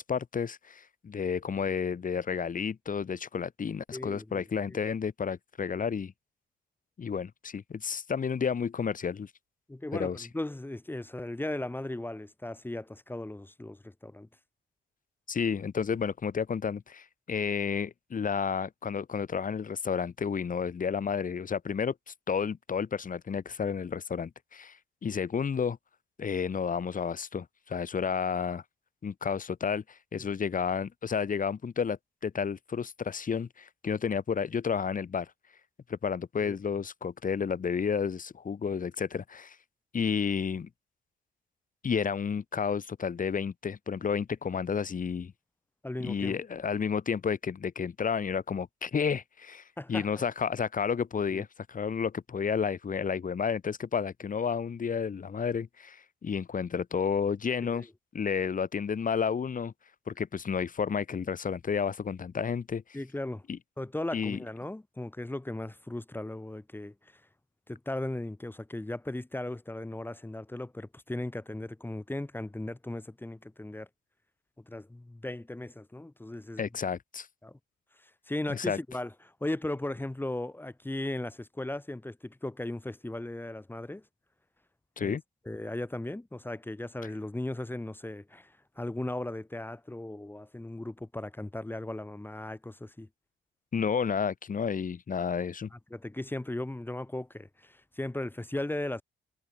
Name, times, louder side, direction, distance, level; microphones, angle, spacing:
voice 1, 0.0-6.1 7.0-9.3 9.9-10.3 15.3-25.8 26.2-28.6 29.0-35.3 35.9-39.6 39.9-40.7 41.8-45.3 46.0-57.9 58.1-59.7 60.1-62.8 63.5-63.6 64.1-64.4 76.6-77.3 78.5-78.8 85.0-85.2 93.7-95.7, left 6 dB, 40° left, 3.4 m, -31 dB
voice 2, 3.9-4.4 4.7-4.8 9.7-14.3 30.2-30.3 36.4-36.6 45.8-46.4 49.8-50.1 51.3-51.4 57.7-57.9 62.9-63.4 63.8-67.1 67.7-73.9 74.7-76.7 77.4-77.6 78.0-84.0 85.0-85.2 85.5-93.1 95.7-99.0, left 1 dB, 10° left, 2.1 m, -37 dB
cardioid pair, 90°, 20 cm